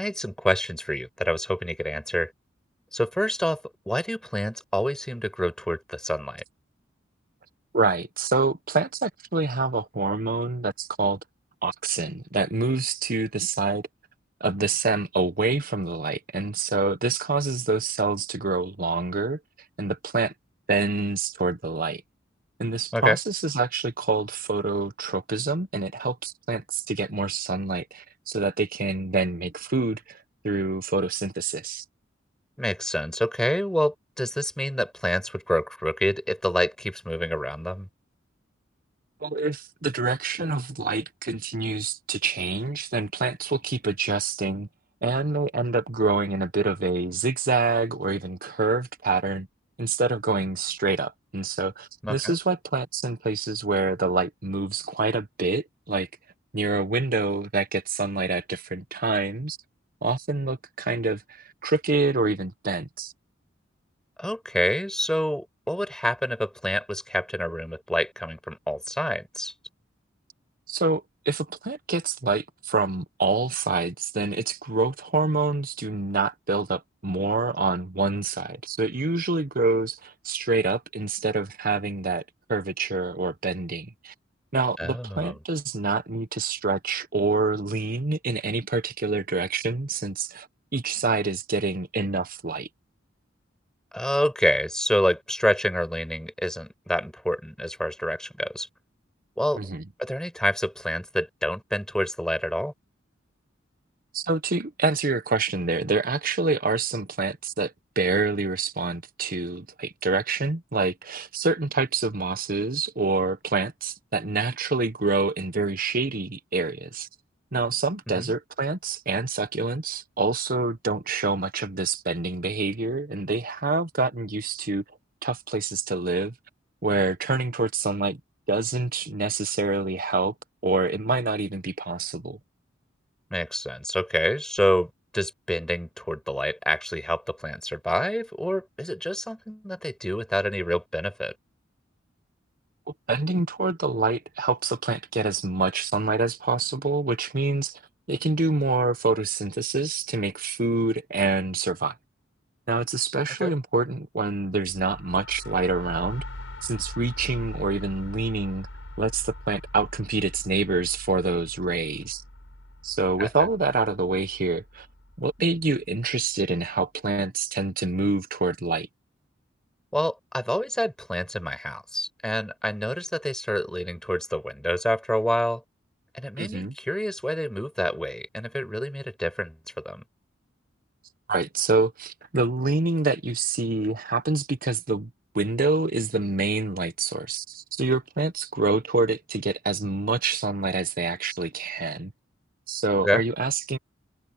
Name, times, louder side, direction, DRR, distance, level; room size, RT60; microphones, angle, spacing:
voice 1, 0.0-2.3 2.9-6.4 22.9-23.2 32.6-37.9 52.0-52.4 64.2-69.5 84.8-85.3 93.9-98.7 99.4-99.6 100.0-102.7 118.2-118.3 133.3-141.3 153.4-153.5 163.2-163.3 169.9-175.6 176.1-180.0 193.0-193.2, equal, 5° left, 6.5 m, -27 dB
voice 2, 7.7-11.2 11.6-13.8 14.4-19.4 19.8-20.3 20.7-22.0 22.6-30.2 30.4-31.8 39.2-44.7 45.0-49.5 49.8-56.1 56.5-59.6 60.0-61.2 61.6-63.1 70.7-82.2 82.5-84.1 84.5-90.5 90.7-92.7 99.6-99.8 104.1-117.1 117.5-124.8 125.2-126.3 126.8-128.2 128.5-130.3 130.6-132.4 143.1-147.8 148.1-151.9 152.7-156.2 156.6-158.7 159.0-162.2 162.8-164.9 165.2-168.9 176.4-176.7 181.3-185.1 185.3-192.1 192.7-193.8, right 3 dB, 50° right, 1.1 m, -26 dB
sound 1, 154.6-166.3, left 1 dB, 85° left, 5.4 m, -42 dB
open air
head